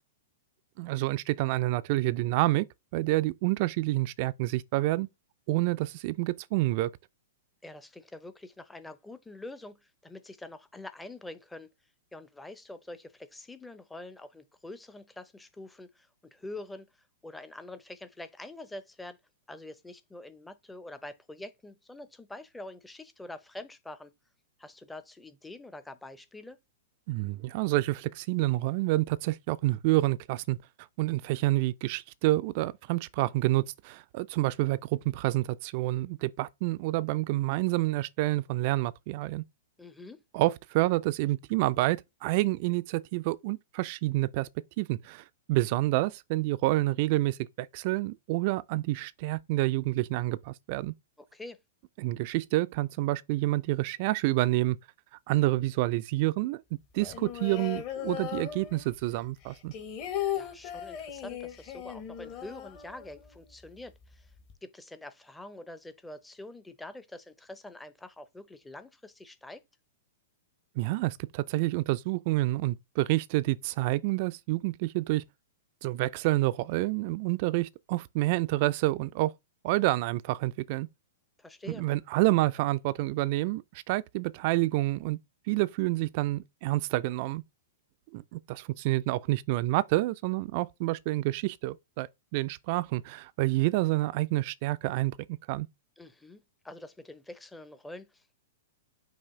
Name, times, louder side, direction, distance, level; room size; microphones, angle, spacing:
voice 1, 0.8-2.7 2.9-5.1 5.5-6.9 27.1-30.6 31.0-39.4 40.3-44.5 44.8-50.9 52.0-54.8 55.3-56.6 56.9-59.7 70.8-75.2 75.8-79.3 79.6-80.9 81.7-85.2 85.5-87.4 88.1-92.1 92.3-95.2 95.5-95.7, right 18 dB, 45° right, 0.3 m, -28 dB
voice 2, 7.6-11.7 12.1-19.2 19.5-24.1 24.6-26.6 39.8-40.2 51.2-51.6 60.3-64.3 64.6-69.6 81.4-81.8 96.0-98.4, left 2 dB, 5° left, 0.6 m, -45 dB
sound 1, 57.0-59.1 59.4-63.4 63.7-63.8 64.0-64.5, left 10 dB, 40° left, 1.2 m, -37 dB
5.6 x 2.4 x 3.6 m
figure-of-eight pair, 105°, 0 cm